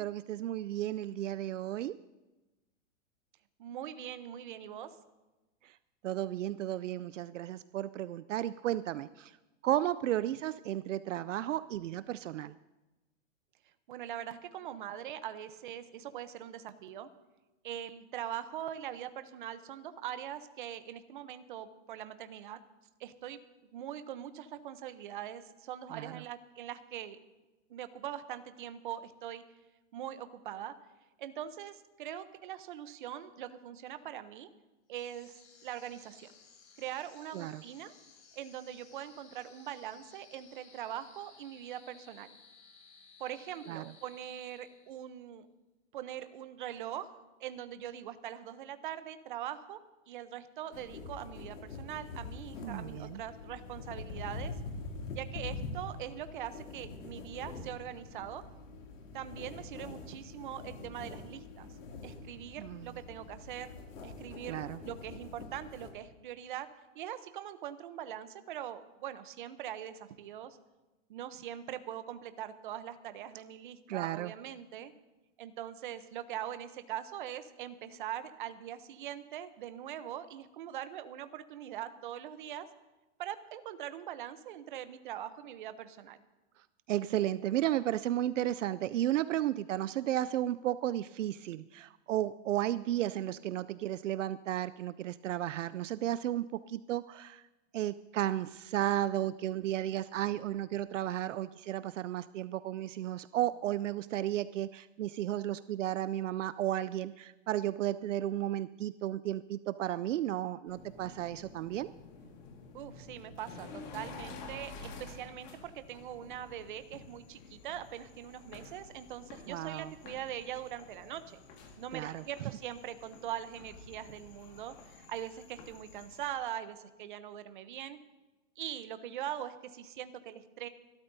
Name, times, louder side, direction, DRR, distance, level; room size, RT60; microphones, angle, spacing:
voice 1, 0.0-1.9 5.6-5.8 6.0-9.4 9.6-12.5 25.9-26.2 37.3-37.6 43.7-43.8 52.6-53.2 62.6-63.0 64.5-64.8 73.9-74.3 86.9-97.4 97.7-111.9 119.5-119.9 121.9-122.5, right 13 dB, 75° right, 15 dB, 0.5 m, -33 dB
voice 2, 3.6-4.9 10.0-10.2 13.9-17.1 17.6-22.6 23.0-23.4 23.7-27.2 27.7-29.4 29.9-30.7 31.2-34.5 34.9-36.3 36.8-37.9 38.3-42.3 43.2-45.5 45.9-47.1 47.4-49.8 50.1-54.5 55.1-58.4 59.1-61.7 62.0-63.7 64.0-64.6 64.8-66.7 66.9-70.6 71.1-74.9 75.4-82.7 83.2-86.2 112.7-121.4 121.8-128.0 128.6-130.7, right 11 dB, 40° right, 11 dB, 0.8 m, -42 dB
sound 1, 34.9-45.1, left 5 dB, 65° left, 5.0 m, -59 dB
sound 2, 50.7-65.9, left 3 dB, 90° left, 2.8 m, -44 dB
sound 3, 110.7-126.3, left 3 dB, 35° left, 2.0 m, -51 dB
25.5 x 12.5 x 2.7 m, 1.1 s
hypercardioid pair, 170°, 38 cm